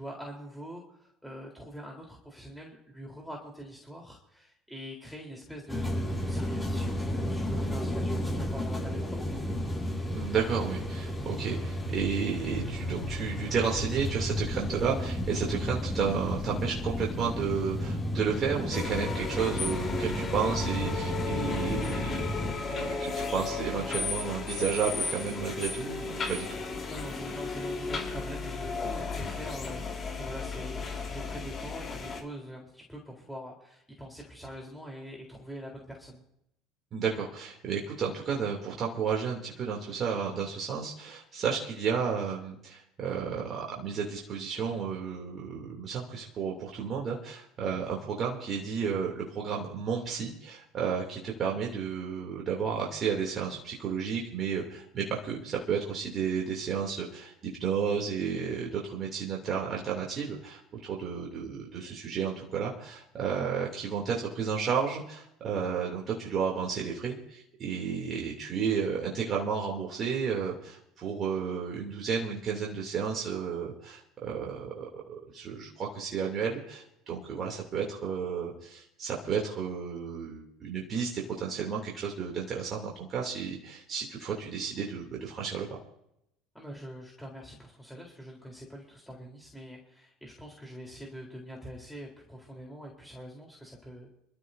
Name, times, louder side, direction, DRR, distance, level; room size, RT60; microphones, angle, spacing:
voice 1, 0.0-9.2 26.9-36.2 86.5-94.1, equal, ahead, -2 dB, 3.7 m, -44 dB
sound 1, 5.7-22.5, equal, 15° left, 7.3 m, -33 dB
voice 2, 10.1-26.6 36.9-57.3 57.6-85.7, right 6 dB, 45° right, -2 dB, 2.8 m, -32 dB
sound 2, 18.7-32.2, left 4 dB, 35° left, 3.6 m, -34 dB
27.5 x 13.0 x 2.7 m, 0.80 s
hypercardioid pair, 70°, 0 cm